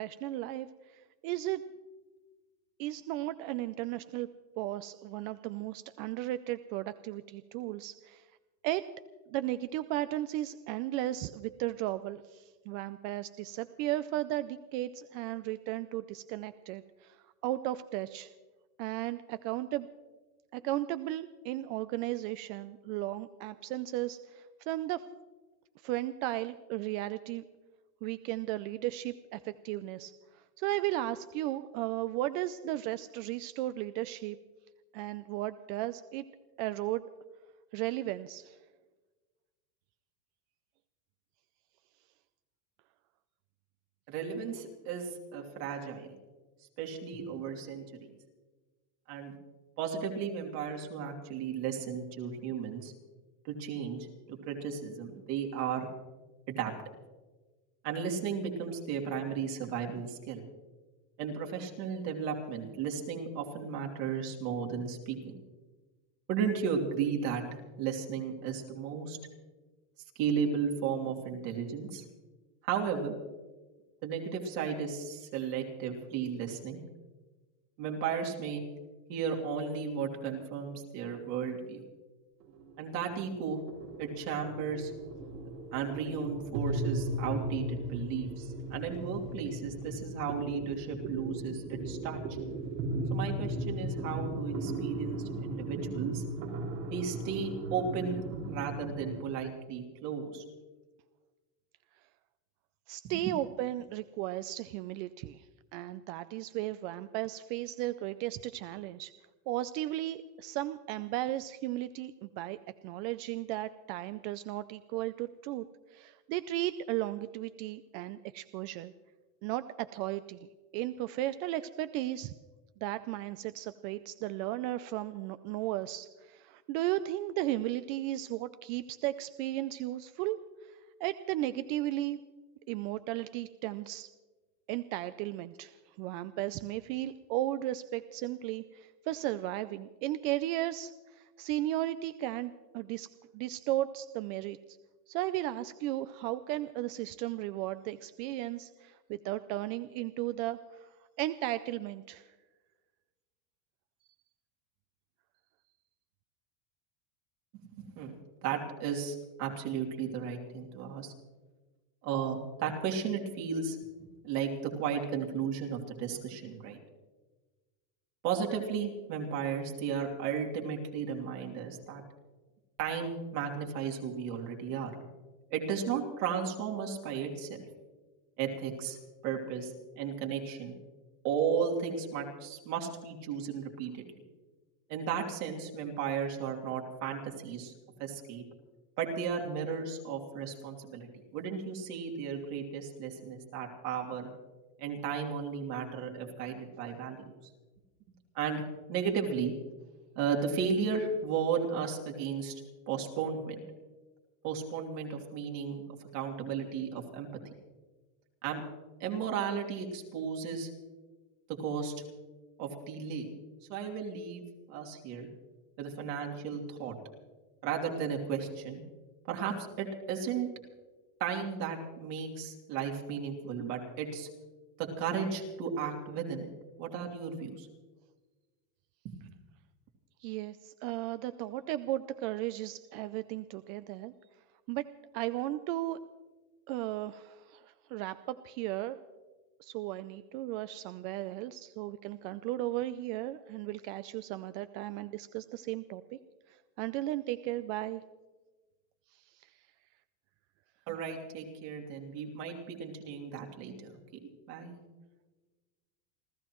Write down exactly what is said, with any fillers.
National life is it is not an international pause one of the most underrated productivity tools. Yet the negative patterns is endless withdrawal. Vampires disappear for the decades and return to disconnected, out of touch, and accountable accountable in organization. Long absences from the frontile reality weaken the leadership effectiveness. So I will ask you, uh, what does the rest restore leadership, and what does it erode relevance? Relevance is uh, fragile, especially over centuries, and positively vampires who actually listen to humans, to change, to criticism, they are adaptive. And listening becomes their primary survival skill. In professional development, listening often matters more than speaking. Wouldn't you agree that listening is the most scalable form of intelligence? However, the negative side is selectively listening. Vampires may hear only what confirms their worldview, and that ego it chambers and reinforces outdated beliefs. And in workplaces, this is how leadership loses its touch. So my question is, how do experienced individuals they stay open rather than politely closed? Stay open requires humility, and that is where vampires face their greatest challenge. Positively, some embrace humility by acknowledging that time does not equal to truth. They treat longevity and exposure, not authority. In professional expertise, that mindset separates the learner from kno- knowers. Do you think the humility is what keeps the experience useful? At the negatively, immortality tempts entitlement. Vampires may feel owed respect simply for surviving. In careers, seniority can uh, dis- distorts the merits. So I will ask you, how can the system reward the experience without turning into the entitlement? Hmm, that is absolutely the right thing to ask. Uh, that question, it feels like the quiet conclusion of the discussion, right? Positively, vampires, they are ultimately reminders that time magnifies who we already are. It does not transform us by itself. Ethics, purpose, and connection, all things must, must be chosen repeatedly. In that sense, vampires are not fantasies of escape, but they are mirrors of responsibility. Wouldn't you say their greatest lesson is that power and time only matter if guided by values? And negatively, uh, the failure warn us against postponement, postponement of meaning, of accountability, of empathy. Um, Immorality exposes the cost of delay. So I will leave us here with a financial thought rather than a question. Perhaps it isn't time that makes life meaningful, but it's the courage to act within it. What are your views? Yes, uh, the thought about the courage is everything together. But I want to uh, wrap up here, so I need to rush somewhere else. So we can conclude over here and we'll catch you some other time and discuss the same topic. Until then, take care. Bye. All right, take care then. We might be continuing that later. Okay, bye.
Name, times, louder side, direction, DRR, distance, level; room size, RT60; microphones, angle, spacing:
voice 1, 0.0-1.6 2.8-4.3 4.6-8.3 8.6-8.8 9.3-18.3 18.8-19.9 20.5-25.0 25.8-27.4 28.0-34.4 34.9-36.2 36.6-37.0 37.7-38.6 102.9-105.5 105.7-109.1 109.5-112.6 112.8-115.6 115.9-118.9 119.4-120.5 120.7-122.3 122.8-132.2 132.7-134.1 134.7-143.1 143.3-144.8 145.1-152.3 230.2-234.1 234.7-234.9 235.1-236.0 236.7-239.0 239.6-246.2 246.5-248.0 249.2-249.5, right 15 dB, 50° right, 13 dB, 0.5 m, -35 dB
voice 2, 44.1-46.1 46.8-48.1 49.1-49.4 49.8-52.9 53.4-55.9 56.5-56.7 57.8-60.4 61.2-65.3 66.3-69.2 70.1-72.0 72.6-73.1 74.0-76.8 77.8-78.6 79.1-81.8 82.8-83.6 84.0-84.9 85.7-92.2 93.1-96.2 96.9-100.4 103.0-103.3 157.7-161.1 162.0-163.8 164.2-166.8 168.2-172.0 172.8-174.9 175.5-177.6 178.4-179.0 179.2-180.8 181.2-184.2 184.9-187.7 188.0-188.4 189.0-194.3 194.8-197.2 198.3-198.6 198.9-199.5 200.1-203.6 204.4-205.8 206.1-207.3 208.4-208.6 209.0-210.7 211.6-211.9 212.6-213.3 213.7-215.3 215.8-216.9 217.6-218.8 219.3-220.5 221.2-224.3 224.8-226.4 226.8-227.7 229.0-229.3 250.9-254.0 254.5-254.8, right 7 dB, 70° right, 1 dB, 3.1 m, -34 dB
sound 1, 82.4-99.2, right 1 dB, 85° right, 4.4 m, -37 dB
28.5 x 14.0 x 3.1 m, 1.3 s
supercardioid pair, 145°, 49 cm